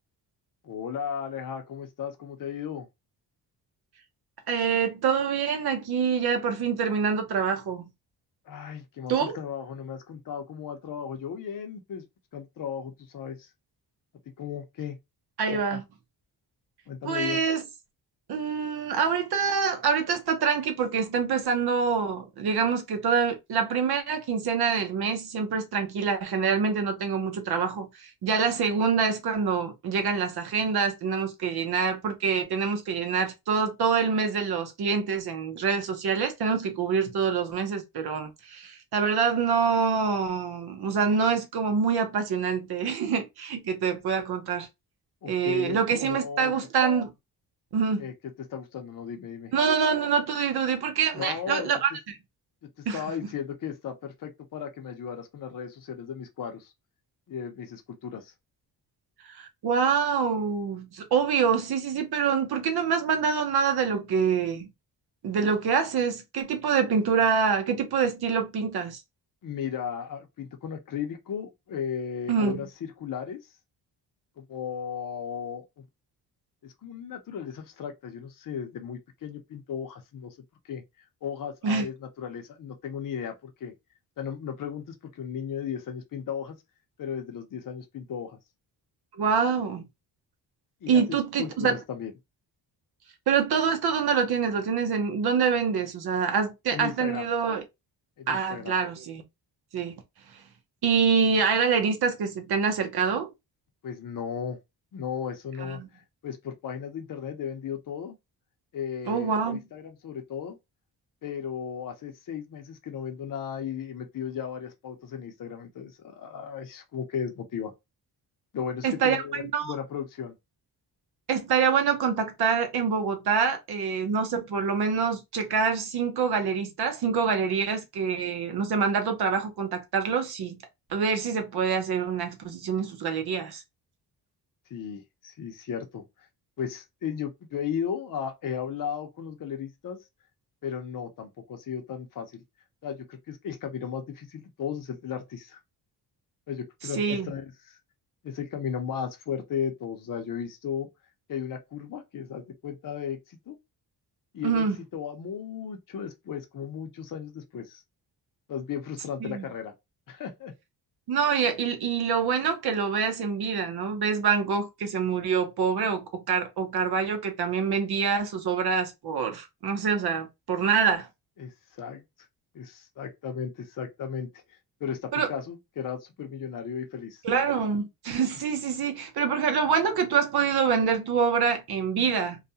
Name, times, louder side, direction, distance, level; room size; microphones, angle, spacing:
voice 1, 0.6-2.9 8.5-12.1 12.3-13.5 14.4-15.0 15.5-15.8 16.9-17.4 45.2-46.5 48.0-49.5 51.1-51.7 52.8-56.7 57.3-58.3 69.4-73.4 74.4-75.8 76.6-80.4 80.7-80.8 81.2-83.7 84.2-86.6 87.0-88.4 90.8-91.0 91.4-92.1 96.7-97.3 98.2-98.8 103.8-104.6 104.9-108.2 108.7-110.6 111.2-117.7 118.5-120.3 134.7-136.3 136.6-140.0 140.6-142.4 142.8-145.6 146.5-147.8 148.2-150.9 151.3-153.6 154.3-154.7 154.9-157.8 158.5-159.7 160.1-160.5 171.4-172.0 172.5-177.2 178.3-178.4, left 7 dB, 55° left, 0.7 m, -35 dB
voice 2, 4.5-7.9 9.1-9.3 15.4-15.8 17.0-17.6 18.3-44.7 45.3-47.1 47.7-48.1 49.5-52.2 52.9-53.0 59.3-64.7 65.2-69.0 72.3-72.6 81.6-81.9 89.1-89.8 90.9-91.7 93.3-97.6 98.3-99.2 99.7-99.9 100.8-103.3 105.6-105.9 109.1-109.6 118.8-119.7 121.3-130.6 130.9-133.6 147.0-147.3 154.4-154.8 159.2-159.5 161.1-171.1 175.1-175.3 177.2-182.4, right 6 dB, 70° right, 0.8 m, -26 dB
2.4 x 2.2 x 2.7 m
cardioid pair, 95°, 40 cm